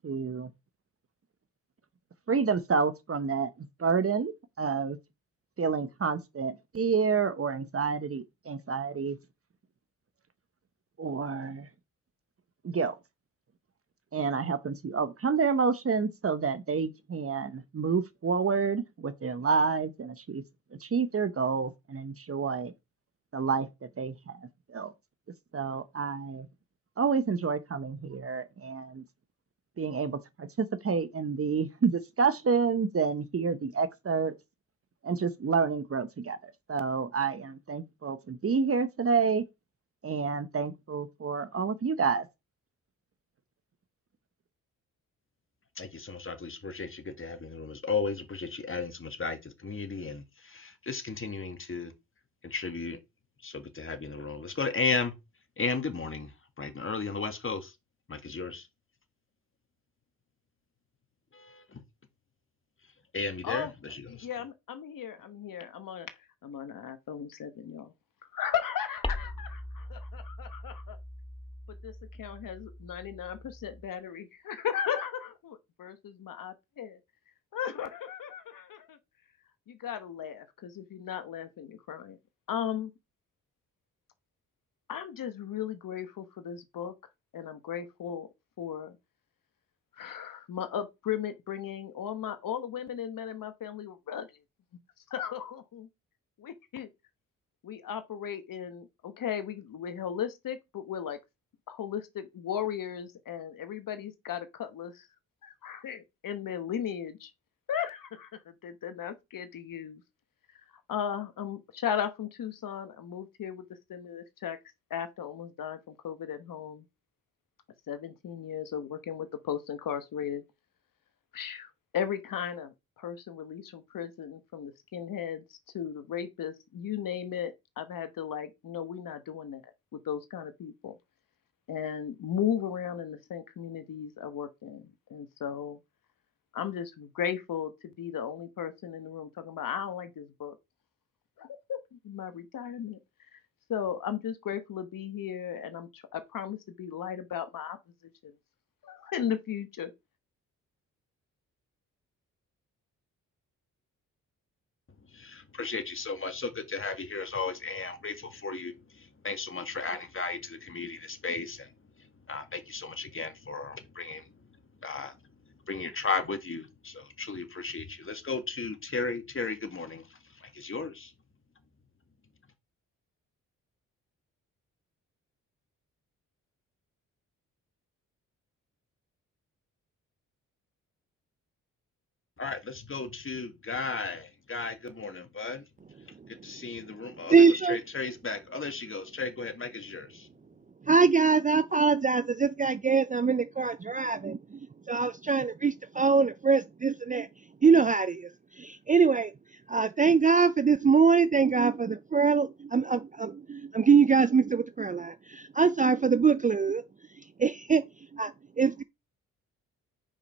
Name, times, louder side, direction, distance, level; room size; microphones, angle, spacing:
voice 1, 0.0-0.5 2.3-5.0 5.6-9.2 11.0-11.7 12.6-13.0 14.1-20.4 20.8-22.7 23.3-24.9 25.5-26.5 27.0-29.0 29.8-34.3 35.0-39.4 40.0-42.3, right 5 dB, 40° right, 1.1 m, -29 dB
voice 2, 45.8-51.9 52.4-53.0 53.4-55.2 55.6-56.3 56.6-57.7 58.1-58.7 61.3-61.8 63.1-64.3 155.1-161.7 162.0-164.2 164.8-165.2 165.7-171.1 182.4-185.7 186.3-190.3, left 4 dB, 35° left, 1.8 m, -35 dB
voice 3, 64.1-66.1 66.4-67.9 68.3-71.0 71.8-71.9 72.2-77.0 77.5-79.0 79.7-82.2 82.5-82.9 84.9-86.9 87.3-88.3 88.6-89.0 90.0-94.3 95.1-95.9 96.4-96.9 97.6-101.2 101.7-105.1 105.4-107.3 107.7-110.0 110.9-114.6 114.9-116.8 117.9-120.4 121.3-129.6 129.9-130.9 131.7-135.8 136.5-140.6 141.4-143.0 143.3-143.4 143.7-147.8 148.2-148.3 148.8-149.9, left 9 dB, 65° left, 1.2 m, -36 dB
sound 1, 69.0-73.9, left 1 dB, 15° left, 0.9 m, -40 dB
voice 4, 187.3-187.8 190.9-194.4 194.9-197.3 197.6-198.3 198.6-199.3 199.7-206.8 207.4-207.8 208.1-208.8, right 5 dB, 20° right, 0.5 m, -23 dB
5.5 x 5.0 x 5.5 m
supercardioid pair, 50°, 36 cm